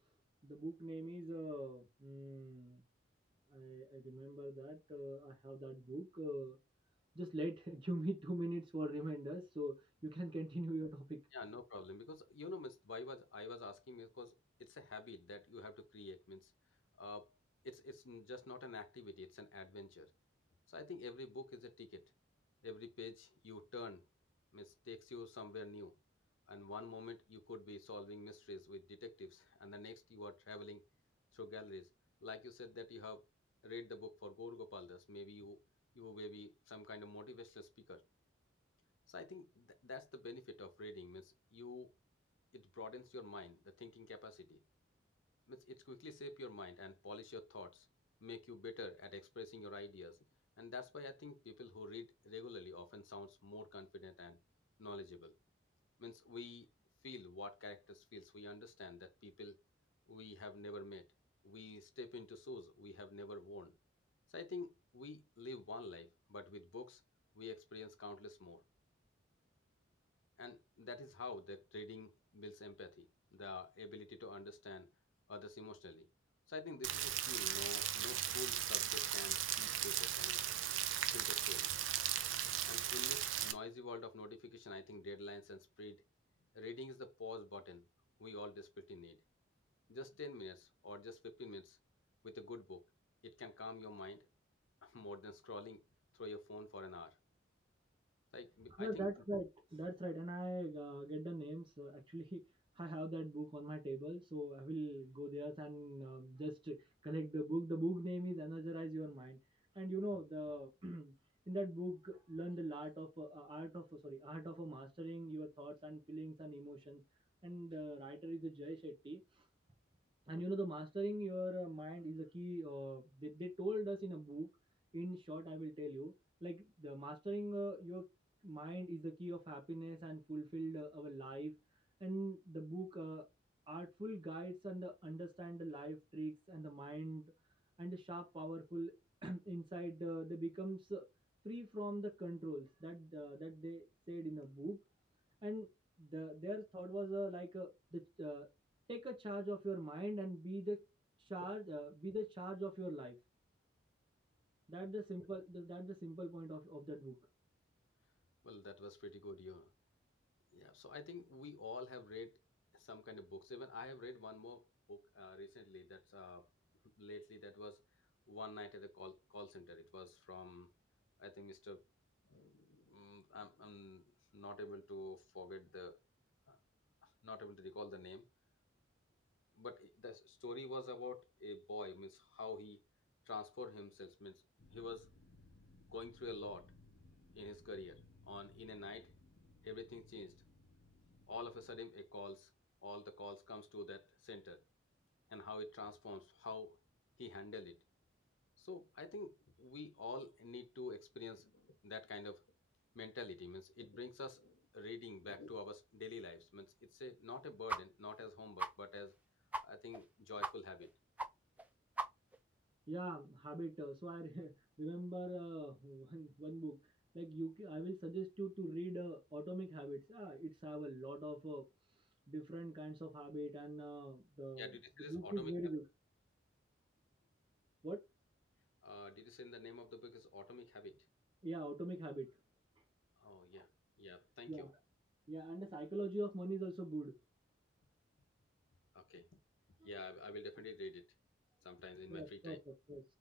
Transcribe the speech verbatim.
The book name is uh, mm, I, I remember that uh, I have that book. Uh, just let give me two minutes for reminders, so you can continue your topic. Yeah, no problem. Because you know, miss, why was I was asking because it's a habit that you have to create. Means, uh, it's it's n- just not an activity; it's an adventure. So I think every book is a ticket. Every page you turn means takes you somewhere new. And one moment you could be solving mysteries with detectives, and the next you are traveling through galleries. Like you said that you have read the book for Gaur Gopal Das. Maybe you you may be some kind of motivational speaker. So I think th- that's the benefit of reading means you it broadens your mind, the thinking capacity. Means it quickly shape your mind and polish your thoughts, make you better at expressing your ideas. And that's why I think people who read regularly often sounds more confident and knowledgeable. Means we feel what characters feels. We understand that people we have never met. We step into shoes we have never worn. So I think we live one life, but with books we experience countless more, and that is how the trading builds empathy, the ability to understand others emotionally. So I think this is a skill no no school subject can teach better than simple stories. And in this noisy world of notification, I think deadlines and speed, reading is the pause button we all desperately need. Just ten minutes or just fifteen minutes with a good book, it can calm your mind more than scrolling through your phone for an hour. Like I No, think, that's right. That's right. And I uh, get the names. Uh, actually, I have that book on my table, so I will go there and um, just collect the book. The book name is Energize Your Mind, and you know the in that book, learn the art of uh, art of sorry art of uh, mastering your thoughts and feelings and emotions. And the writer is Jay Shetty, and you know the mastering your uh, mind is a key uh, they, they told us in a book. In short, I will tell you, like the mastering uh, your mind is the key of happiness and fulfilled uh, our life. And the book uh, artful guides and the understand the life tricks and the mind and the sharp powerful inside uh, they becomes uh, free from the controls that uh, that they said in a book. And the their thought was uh, like uh, the uh, take a charge of your mind and be the charge uh, be the charge of your life. That the simple that the simple point of, of that book. well, that was pretty good, you know. Yeah, so I think we all have read some kind of books. Even I have read one more book uh, recently. That's uh, lately that was One Night at the Call Call Center. It was from I think mister Mm, I'm, I'm not able to forget the uh, not able to recall the name, but it- the story was about a boy. Means how he transformed himself. Means he was going through a lot in his career. On in a night, everything changed. All of a sudden a calls all the calls comes to that center, and how it transforms, how he handle it. So I think we all need to experience that kind of mentality. Means it brings us reading back to our daily lives. Means it's a not a burden, not as homework, but as I think joyful habit. Yeah, habit. Uh, so I re- remember uh, one, one book. Like you, ca- I will suggest you to read uh, Atomic Habits. Ah, it's have a lot of uh, different kinds of habit, and uh, Yeah, the, did you the say this book is atomic very habit? good. What? Uh, did you say the name of the book is atomic habit? Yeah, Atomic Habit. Oh yeah, yeah, thank Yeah, you. yeah, and the psychology of money is also good. Okay, yeah, I, I will definitely read it sometimes in my Yes, free time. perfect. Yes.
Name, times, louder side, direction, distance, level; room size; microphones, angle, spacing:
voice 1, 0.4-2.8 3.5-6.6 7.1-9.8 10.0-11.2 98.8-102.5 102.8-106.8 107.0-109.4 109.7-111.1 111.5-117.0 117.4-119.2 120.3-124.5 124.9-126.1 126.4-128.0 128.4-131.5 132.0-133.3 133.7-137.2 137.8-138.9 139.2-141.1 141.4-144.8 145.4-145.7 146.0-148.5 148.9-150.8 151.3-153.2 154.7-157.2 212.9-214.5 214.8-216.8 217.1-221.7 222.3-224.7 225.0-225.8 227.8-228.0 231.4-232.3 233.5-233.6 234.5-234.7 235.3-237.1 239.8-239.9 242.1-243.0, right 1 dB, 25° right, 0.8 m, -43 dB
voice 2, 11.3-16.5 17.0-17.3 17.6-20.1 20.7-22.0 22.6-24.0 24.5-25.9 26.5-30.8 31.3-31.9 32.2-33.2 33.6-35.6 35.9-38.0 39.1-41.9 42.5-44.6 45.5-47.9 48.2-50.2 50.6-54.4 54.8-55.3 56.0-56.7 57.0-59.6 60.1-61.1 61.4-63.8 64.3-67.0 67.3-68.6 70.4-74.9 75.3-76.1 76.5-80.4 81.1-81.7 82.7-86.0 86.5-87.9 88.2-89.2 89.9-91.8 92.2-92.8 93.2-94.3 94.8-95.8 96.1-97.2 98.3-99.2 151.4-151.5 158.4-159.7 160.5-162.4 162.7-166.5 166.8-167.8 168.3-170.7 171.2-171.8 172.2-176.0 176.5-176.6 177.2-178.3 179.6-182.8 183.3-184.4 184.7-185.1 185.9-186.7 187.3-189.1 189.6-190.4 191.3-192.5 192.8-194.6 195.3-196.8 197.2-197.8 198.6-202.4 202.9-209.1 209.6-210.9 224.6-225.5 228.8-231.0 233.2-233.7 234.0-234.7 238.9-239.3 239.8-241.0 241.6-242.6, left 3 dB, 90° left, 0.7 m, -49 dB
Rain, 76.8-83.5, right 11 dB, 90° right, 0.5 m, -37 dB
sound 1, 184.6-191.8, left 2 dB, 60° left, 0.8 m, -64 dB
sound 2, 207.7-207.8 208.1-208.2 208.6-208.7 209.1-209.2 209.5-209.6 209.9-210.0 210.4-210.5 210.8-210.9 211.2-211.3 211.6-211.7 212.0-212.4, right 2 dB, 10° right, 0.3 m, -39 dB
3.7 x 2.6 x 3.7 m
head